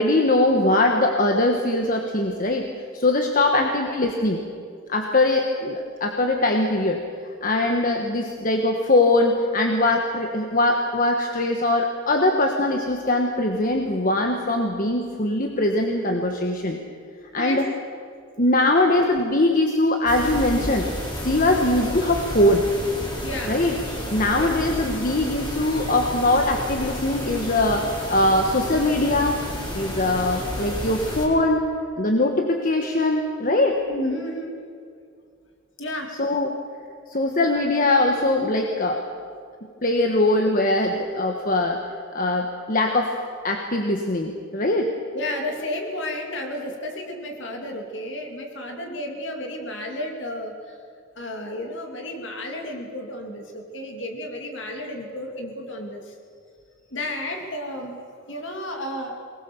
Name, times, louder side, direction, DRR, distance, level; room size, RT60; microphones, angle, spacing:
voice 1, 0.0-2.7 2.9-4.4 4.9-7.0 7.4-16.8 17.3-17.6 18.4-20.9 21.2-22.7 23.5-23.7 24.1-29.3 29.7-31.7 32.0-33.8 36.2-36.5 37.1-39.1 39.8-41.8 42.1-43.2 43.4-44.9, left 2 dB, 45° left, 3 dB, 1.4 m, -21 dB
voice 2, 17.3-17.6 18.6-18.7 21.4-21.7 23.2-23.6 24.4-24.5 33.9-34.6 35.8-36.1 45.1-50.5 51.2-56.1 56.9-58.0 58.3-59.2, left 1 dB, 65° left, 2 dB, 2.6 m, -32 dB
sound 1, 20.1-31.3, left 1 dB, 25° left, 4.0 m, -31 dB
23.0 x 20.0 x 7.1 m, 2.3 s
head